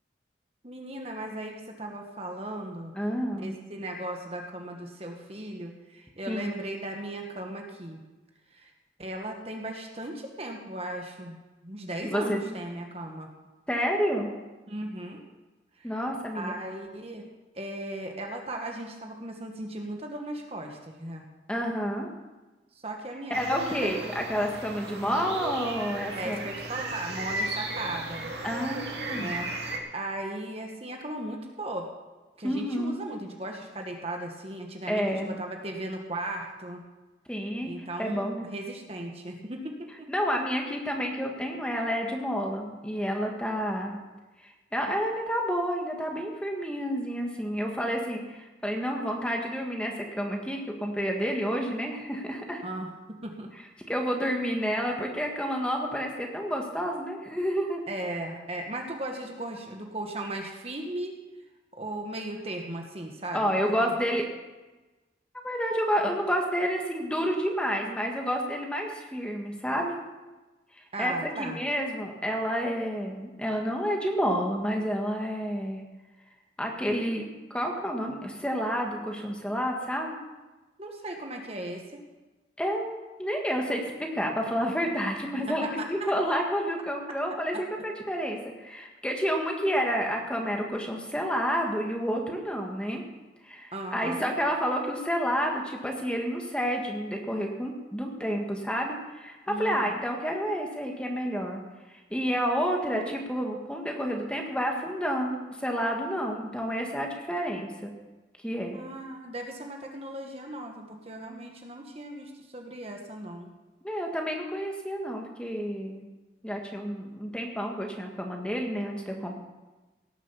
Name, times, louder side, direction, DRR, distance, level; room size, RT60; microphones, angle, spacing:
voice 1, 0.6-2.9 3.3-8.0 8.5-8.7 9.0-11.4 11.6-13.3 14.7-15.2 15.8-15.9 16.3-17.2 17.5-21.3 22.8-24.0 26.2-28.3 29.2-29.5 29.9-31.9 32.4-36.8 37.6-40.1 52.6-52.9 53.2-53.5 57.9-61.1 61.8-63.4 63.8-63.9 70.9-71.6 80.8-82.0 85.6-86.1 93.7-94.3 99.5-99.9 108.7-113.5, right 1 dB, 35° right, 2 dB, 1.3 m, -37 dB
voice 2, 2.9-3.6 6.3-6.5 12.0-12.4 13.7-14.3 15.8-16.5 21.5-22.1 23.3-26.4 28.4-29.4 32.4-33.0 34.9-35.3 37.3-38.4 40.1-44.0 44.4-52.6 53.9-57.8 63.3-64.2 65.4-70.0 70.7-75.8 76.6-77.2 77.5-80.2 82.6-93.0 93.4-101.6 101.9-107.9 108.4-108.8 113.8-116.0 116.4-119.3, equal, 5° left, 1 dB, 1.6 m, -30 dB
sound 1, 23.3-29.8, right 2 dB, 65° right, 2.4 m, -36 dB
17.5 x 7.4 x 7.1 m, 1.2 s
head